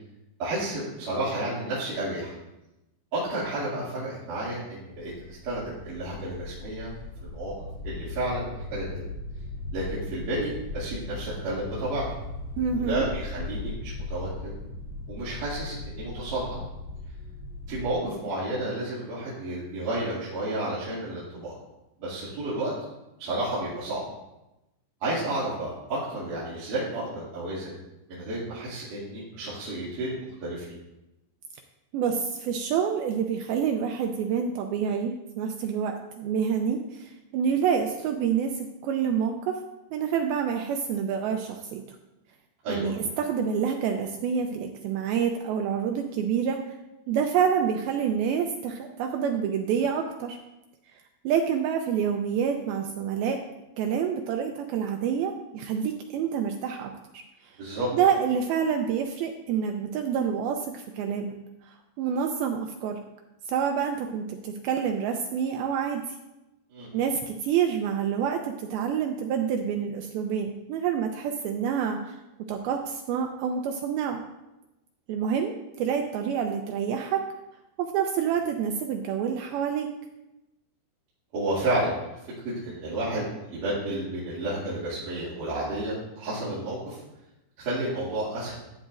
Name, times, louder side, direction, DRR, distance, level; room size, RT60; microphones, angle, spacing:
voice 1, 0.4-2.3 3.1-6.9 7.2-7.5 7.8-8.9 9.7-12.0 12.7-14.5 15.1-16.6 17.7-21.5 22.0-22.7 23.2-24.0 25.0-27.8 28.1-30.7 42.6-42.9 57.6-57.9 66.7-66.9 81.3-81.9 82.4-87.0 87.6-88.5, right 1 dB, 55° right, -10 dB, 3.6 m, -31 dB
sound 1, 4.9-17.9, left 2 dB, 55° left, 5.1 m, -38 dB
voice 2, 12.6-13.1 31.9-39.6 39.9-41.8 42.7-46.7 47.1-50.4 51.2-53.4 53.8-57.6 57.9-61.4 61.6-63.0 63.5-66.0 66.9-72.2 72.5-74.2 75.1-75.5 75.8-77.2 77.8-79.9, right 7 dB, 85° right, 4 dB, 2.2 m, -27 dB
14.0 x 9.0 x 2.5 m, 0.97 s
omnidirectional pair, 4.9 m